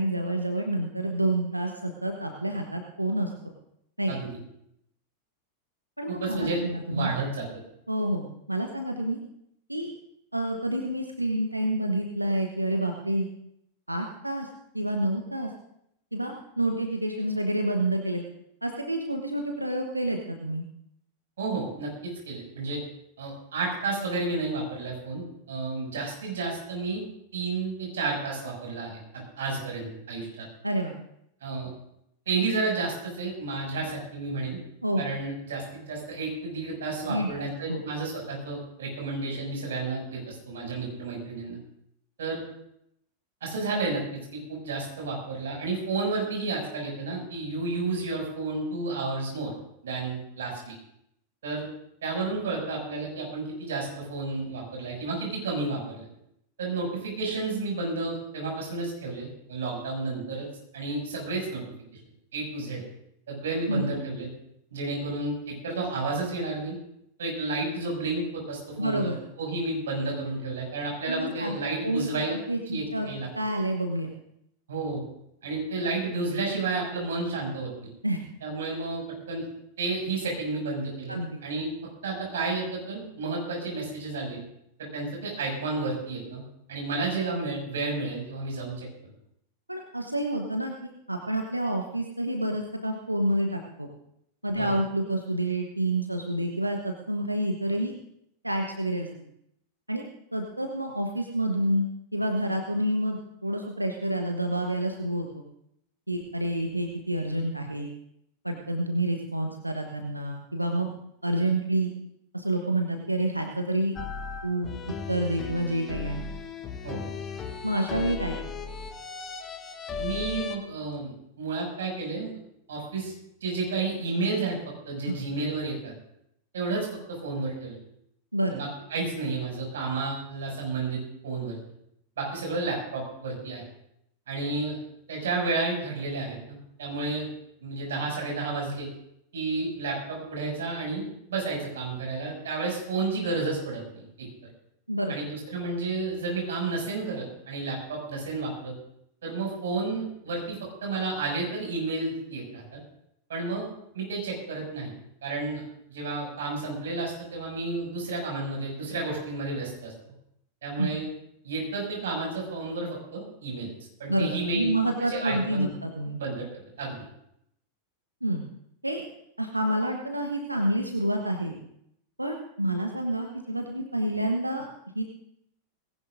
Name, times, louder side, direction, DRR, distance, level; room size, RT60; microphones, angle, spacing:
voice 1, 0.0-3.3 4.0-4.1 6.0-7.1 7.9-9.2 9.7-9.9 10.3-13.3 13.9-14.5 14.7-15.5 16.1-18.2 18.6-20.6 30.6-30.9 34.8-35.0 37.1-37.8 63.7-63.9 68.8-69.2 71.1-71.6 71.8-73.1 73.3-74.1 78.0-78.2 81.1-81.4 89.7-93.9 94.4-97.9 98.4-99.1 99.9-100.1 100.3-105.4 106.1-107.9 108.4-110.9 111.2-111.9 112.3-114.0 114.4-114.7 115.1-116.2 117.6-118.4 125.0-125.2 128.3-128.6 144.9-145.2 160.8-160.9 164.1-166.2 168.2-168.4 168.8-169.0 169.4-171.6 172.2-174.7 174.9-175.0, right 1 dB, 85° right, 3 dB, 1.1 m, -28 dB
voice 2, 6.1-6.6 6.9-7.4 21.4-22.8 23.2-27.0 27.3-30.4 31.4-31.7 32.2-34.6 35.0-41.6 42.2-42.4 43.4-49.5 49.8-50.7 51.4-51.6 52.0-56.1 56.6-60.5 60.7-61.6 62.3-62.8 63.3-64.3 64.7-66.8 67.2-72.3 72.7-73.3 74.7-75.0 75.4-77.9 78.4-79.5 79.8-81.7 82.0-84.4 84.8-86.4 86.7-88.9 94.6-94.7 116.8-117.0 120.0-122.3 122.7-123.1 123.4-124.6 124.8-125.9 126.5-127.8 128.5-131.6 132.2-133.6 134.3-134.8 135.1-137.3 137.6-138.9 139.3-144.3 145.1-148.7 149.2-152.8 153.3-153.7 153.9-154.9 155.2-155.6 155.9-159.9 160.6-161.0 161.4-163.7 164.0-164.7 165.1-165.7 166.2-166.4 166.8-167.0, right 3 dB, 65° right, -1 dB, 6.6 m, -31 dB
sound 1, 114.0-120.6, left 5 dB, 25° left, 1.2 m, -36 dB
19.0 x 17.0 x 2.6 m, 0.77 s
figure-of-eight pair, 90°, 0 cm